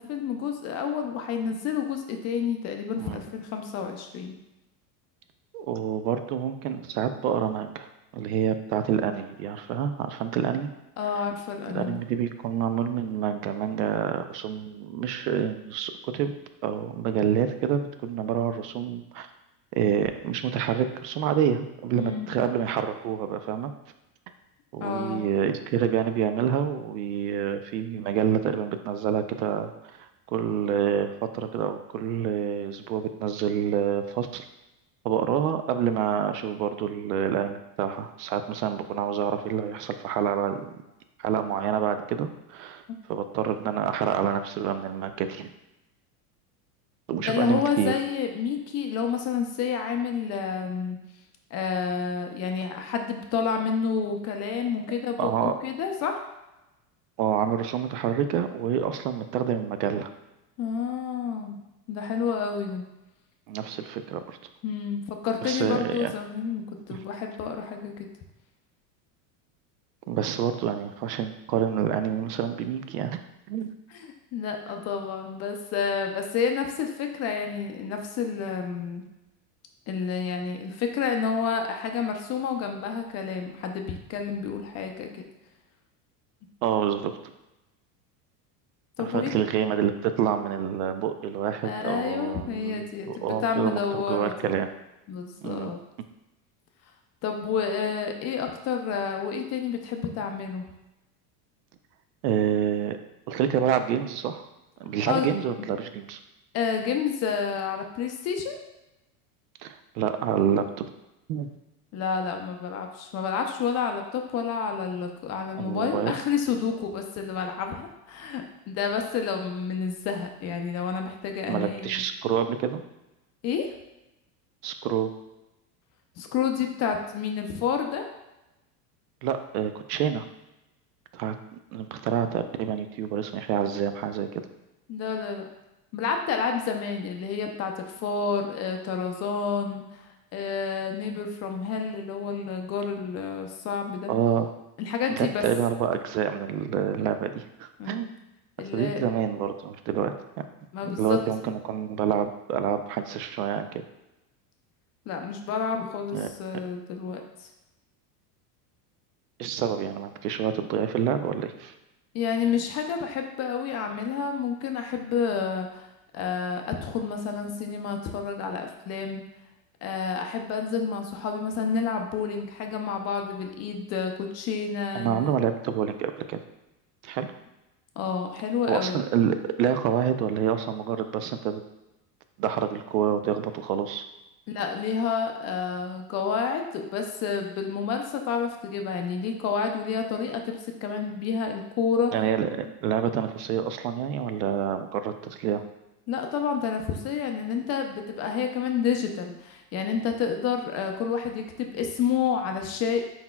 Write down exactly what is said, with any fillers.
فيلم جزء أول وهينزلوا جزء تاني تقريبا في مم. ألفين وخمسة وعشرين. وبرضه ممكن ساعات بقرا مانجا اللي هي بتاعة الأنمي دي، عارفاها؟ عارفة انت الأنمي؟ اه عارفة الأنمي. الأنمي دي بيكون معمول من مانجا مانجا رسوم، مش مش كتب أو مجلات كده، بتكون عبارة عن رسوم آه، مش متحركة، رسوم عادية قبل ما تتخ... مم. قبل ما يحركوها بقى، فاهمة؟ اه والكتاب يعني بيعملها، وفي مجلة تقريبا بتنزلها كده كل فترة كده، أو كل أسبوع بتنزل فصل، فبقراها قبل ما أشوف برضو ال- الأنمي بتاعها. ساعات مثلا بكون عاوز أعرف إيه اللي هيحصل في حلقة بعد حلقة معينة بعد كده، فبضطر إن أنا أحرق على نفسي بقى من المانجا دي، وبشوف اللي أنمي هو كتير. زي ميكي، اللي هو مثلا سي عامل آم، آه يعني حد بيطلع منه كلام وكده بقه اه وكده، صح؟ اه عامل رسوم متحركة، وهي أصلا متاخدة من مجلة. اه ده حلو قوي ده. نفس الفكرة برضو. مم. بس فكرتني برضو يعني زمان كنت بحب اقرا حاجة كده. بس برضو يعني مينفعش نقارن الأنمي مثلا بميكي يعني. لا طبعا، بس بس هي نفس الفكرة، يعني نفس ال ال يعني الفكرة ان هو حاجة مرسومة وجنبها كلام، حد بيتكلم بيقول حاجة كده. اه بالظبط. طب عارفة وايه؟ الخيمة دي اللي بتطلع من البق الواحد، ايوه أو هي دي البقال البتاع كده مكتوب جواه المدورة دي. الكلام. مم. بالظبط. طب وايه اكتر، وايه تاني بتحب تعمله؟ آه، قلت لك أنا بلعب جيمز صح؟ بتلعبي اه جيمز ولا بتلعبيش جيمز؟ آه، جيمز آه، على بلاي ستيشن. لا على اللابتوب. مم. لا لا ما بلعبش ما بلعبش ولا على اللابتوب ولا على ال... على الموبايل، الموبايل. اخري سودوكو بس اللي بلعبها. ده بس لو من الزهق، يعني لو انا محتاجة ما لعبتش انام. سكرو قبل كده؟ ايه؟ سكرو. سكرو دي بتاعت مين، الفار ده؟ لا آه، كوتشينة بتاعت، اخترعها تقريبا يوتيوبر اسمه يحيى عزام، حاجة زي كده. لا لا لا، لعبت العاب زمان اللي هي بتاعت الفار، آه، طرزان، نيبر فروم هيل اللي هو الجار الصعب ده، اه الحاجات دي لعبت تقريبا بس. أربع أجزاء من اللعبة دي. مم. بس دي اللي زمان برضه مش دلوقتي يعني. ما دلوقتي بالظبط. ممكن أكون بلعب ألعاب حديثة شوية عن كده. لا مش بلعب خالص آه، آه، دلوقتي. إيه السبب يعني؟ ما عندكش وقت تضيع في اللعبة ولا إيه؟ يعني مش حاجة بحب قوي اعملها، ممكن احب آه، آه، ادخل مثلا سينما اتفرج على افلام، آه، احب انزل مع صحابي مثلا نلعب بولينج حاجة مع بعض بالايد، آه، كوتشينة. أنا عمري ما لعبت بولينج قبل كده. حلو. اه حلوة هو قوي. أصلا ال- لها قواعد ولا هي أصلا مجرد بس أنت بتدحرج الكورة وتخبط وخلاص؟ لا ليها آه، قواعد، بس بالممارسة تعرف تجيبها، يعني ليه قواعد وليها طريقة تمسك كمان بيها الكورة. يعني هي ل- لعبة تنافسية أصلا يعني، ولا مجرد تسلية؟ لا طبعا تنافسية، يعني ان انت بتبقى هي كمان ديجيتال، يعني انت تقدر آه، كل واحد يكتب اسمه على الشاي،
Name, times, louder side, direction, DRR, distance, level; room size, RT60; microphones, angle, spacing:
voice 1, 0.0-4.3 11.0-12.0 22.0-22.3 24.8-25.2 47.2-51.0 51.5-56.2 60.6-61.6 61.9-62.8 64.6-68.1 73.9-79.0 79.9-85.3 89.0-89.3 91.6-94.3 95.1-95.8 97.2-100.6 105.1-105.3 105.6-105.7 106.5-108.6 111.9-122.0 123.4-123.7 126.2-128.1 134.9-135.5 135.9-144.1 144.8-145.4 147.8-148.0 148.6-149.0 150.7-151.2 155.1-157.5 162.1-165.9 166.1-169.2 169.8-175.4 178.0-179.0 184.5-192.1 196.1-203.0, left 6 dB, 35° left, 4 dB, 0.4 m, -29 dB
voice 2, 5.5-7.9 8.1-10.7 11.7-16.3 16.6-19.3 19.8-23.7 24.7-29.7 30.0-34.4 35.0-40.7 41.2-45.5 47.1-48.0 55.2-55.5 57.2-60.1 63.5-64.4 65.4-66.1 66.9-67.0 70.1-73.2 73.5-73.7 86.6-87.1 89.0-94.7 95.4-95.7 102.2-103.0 103.3-104.5 104.8-106.2 109.6-110.9 111.3-111.5 115.6-116.1 121.5-122.8 124.6-125.1 129.2-130.3 131.1-131.4 131.7-134.4 144.1-144.5 145.2-148.1 148.6-150.1 151.0-153.8 156.1-156.3 159.4-161.7 174.9-176.4 177.0-177.3 178.7-181.6 182.4-184.0 192.1-195.6, right 9 dB, 75° right, 9 dB, 0.6 m, -27 dB
4.2 x 4.0 x 2.2 m, 0.95 s
supercardioid pair, 110°, 48 cm